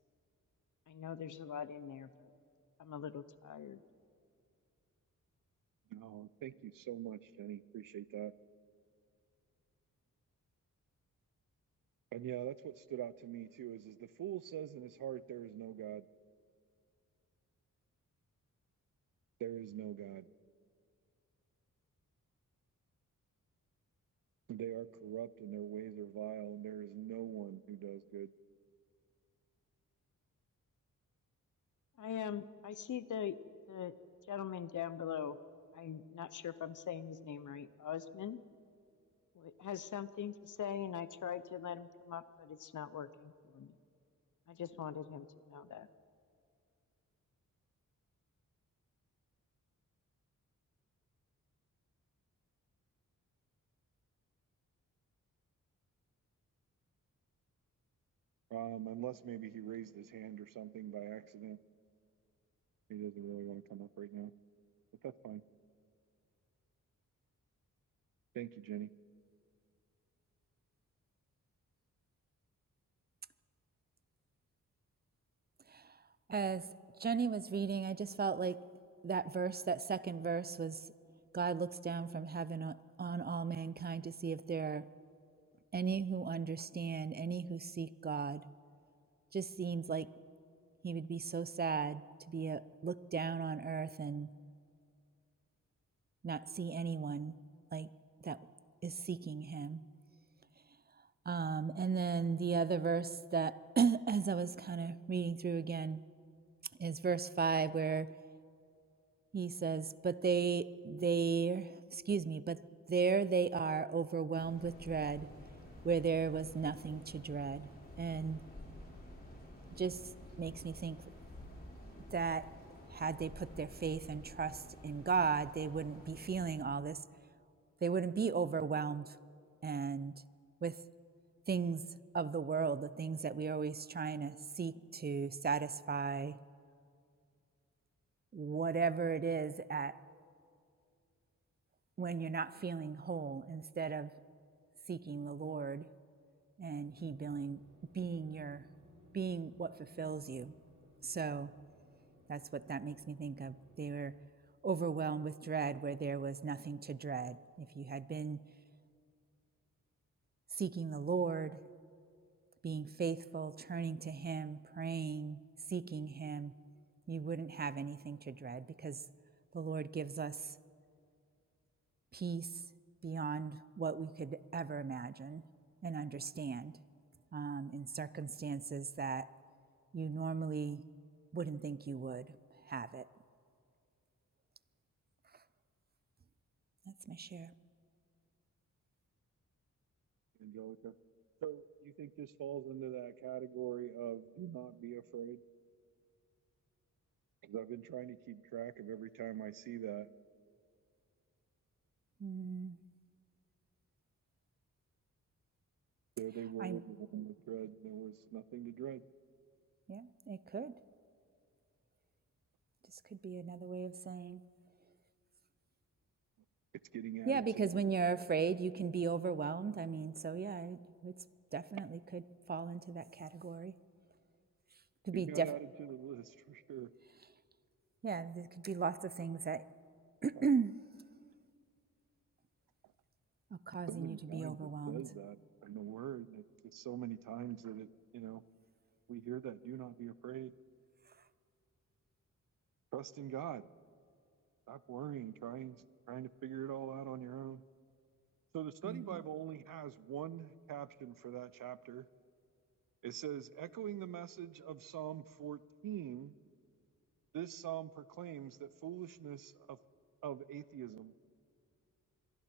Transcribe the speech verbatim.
I know there's a lot in there, but I'm a little tired. Oh, thank you so much, Jenny. Appreciate that. And yeah, that's what stood out to me too, is, is the fool says in his heart, there is no God. There is no God. They are corrupt and their ways are vile, and there is no one who does good. I um I see the the gentleman down below. I'm not sure if I'm saying his name right. Osman has something to say, and I tried to let him come up, but it's not working for me. I just wanted him to know that. Um, unless maybe he raised his hand or something by accident. He doesn't really want to come up right now, but that's fine. Thank you, Jenny. As Jenny was reading, I just felt like that verse, that second verse was, God looks down from heaven on, on all mankind to see if there are any who understand, any who seek God. Just seems like he would be so sad to be a, look down on earth and not see anyone like that is seeking him. Um, and then the other verse that, as I was kind of reading through again, is verse five, where he says, but they, they, excuse me, but there they are overwhelmed with dread, where there was nothing to dread. And just makes me think that had they put their faith and trust in God, they wouldn't be feeling all this. They wouldn't be overwhelmed and with things of the world, the things that we're always trying to seek to satisfy whatever it is at when you're not feeling whole, instead of seeking the Lord and he being, being your being what fulfills you. So that's what that makes me think of. They were overwhelmed with dread where there was nothing to dread. If you had been seeking the Lord, being faithful, turning to him, praying, seeking him, you wouldn't have anything to dread, because the Lord gives us peace beyond what we could ever imagine and understand, um, in circumstances that you normally wouldn't think you would have it. That's my share. Angelica, so you think this falls into that category of do not be afraid? Because I've been trying to keep track of every time I see that. Mm. There they were overwhelmed with dread. There was nothing to dread. Yeah, it could. This could be another way of saying. It's getting at yeah, because when you're afraid, you can be overwhelmed. I mean, so yeah, it's definitely could fall into that category. Could be definitely to the list for sure. Yeah, there could be lots of things that are causing you to be overwhelmed. Says that in the Word, it's so many times that it, you know, we hear that. Do not be afraid. Trust in God. Stop worrying, trying trying to figure it all out on your own. So the study Bible only has one caption for that chapter. It says, echoing the message of Psalm fourteen, this psalm proclaims that foolishness of, of atheism.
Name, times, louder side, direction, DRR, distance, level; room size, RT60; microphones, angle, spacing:
voice 1, 0.9-2.3 2.8-3.8 32.0-33.4 33.7-33.9 34.3-35.4 35.7-38.4 39.3-43.8 44.5-45.9, left 9 dB, 65° left, 16 dB, 0.8 m, -42 dB
voice 2, 5.9-8.3 12.1-16.1 19.4-20.3 24.5-28.3 58.5-61.6 62.9-64.3 65.0-65.4 68.3-68.9 190.4-190.9 191.4-195.4 197.4-200.1 206.2-209.0 216.9-217.9 225.1-226.9 230.4-230.5 233.9-237.9 238.1-238.4 239.1-240.5 242.9-243.7 244.7-247.6 248.5-252.1 253.0-256.3 257.3-259.8 260.2-261.1, right 11 dB, 80° right, 19 dB, 0.6 m, -44 dB
voice 3, 76.3-76.7 77.0-78.6 79.0-80.8 81.3-84.9 85.7-88.5 89.3-90.1 90.8-94.3 96.2-97.4 97.7-97.9 98.2-98.4 98.8-99.8 101.3-106.0 106.8-108.1 109.3-112.6 112.9-115.3 115.8-117.7 118.0-118.4 119.8-120.0 120.4-121.0 122.1-122.5 122.9-127.0 127.8-129.1 129.6-130.1 130.6-130.8 131.5-131.8 132.1-136.4 138.3-140.0 142.0-144.1 144.9-145.9 146.6-147.6 147.9-148.6 149.1-150.5 151.0-151.5 152.3-154.1 154.6-158.4 160.6-161.6 162.6-165.4 165.7-166.5 167.1-169.0 169.5-170.5 172.1-172.5 173.0-175.4 175.8-176.8 177.3-179.3 179.9-180.8 181.3-182.3 182.7-183.1 186.9-187.5 202.2-202.8 206.6-206.8 209.9-210.7 213.1-214.4 217.3-221.1 221.5-222.2 222.5-223.7 225.0-225.5 228.0-229.6 230.2-230.8 233.5-235.0 248.8-249.2, right 5 dB, 30° right, 18 dB, 0.5 m, -36 dB
sound 1, 114.4-126.6, left 1 dB, 30° left, 5.1 m, -52 dB
sound 2, 146.8-154.0, right 1 dB, 55° right, 5.5 m, -64 dB
26.5 x 22.5 x 4.4 m, 2.3 s
wide cardioid pair, 115°, 33 cm